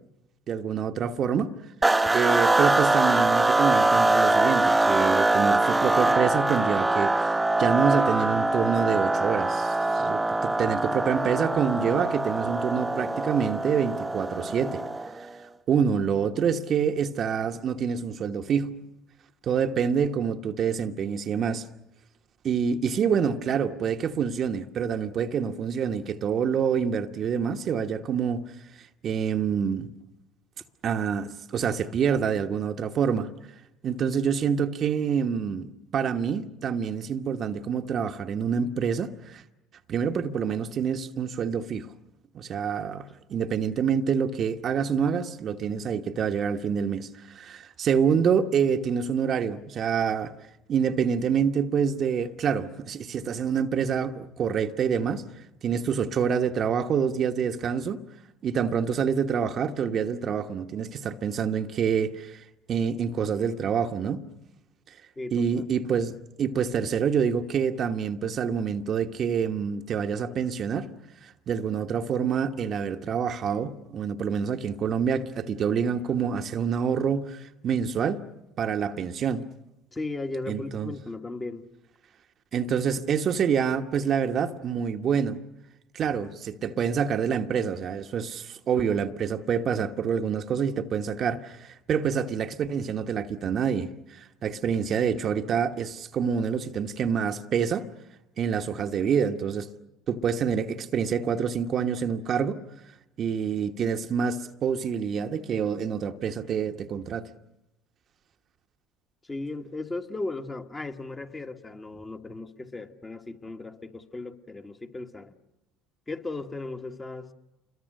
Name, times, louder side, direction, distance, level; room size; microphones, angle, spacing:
voice 1, 0.5-1.5 2.1-14.8 15.1-15.3 15.7-18.7 19.5-21.6 22.4-28.5 29.0-29.9 30.8-33.3 33.8-39.4 39.9-41.9 42.3-43.0 43.3-47.1 47.3-50.3 50.7-55.2 55.6-58.0 58.4-62.4 62.7-64.3 65.3-70.9 71.2-78.2 78.6-79.5 80.5-80.9 82.5-85.4 85.9-97.9 98.4-99.7 100.1-102.6 103.2-107.3, right 7 dB, 50° right, 1.2 m, -27 dB
sound 1, 1.8-15.2, right 2 dB, 10° right, 1.0 m, -23 dB
voice 2, 65.1-65.6 79.9-81.7 109.3-115.3 116.1-117.3, left 2 dB, 20° left, 1.7 m, -36 dB
27.5 x 22.5 x 6.5 m
hypercardioid pair, 70°, 0 cm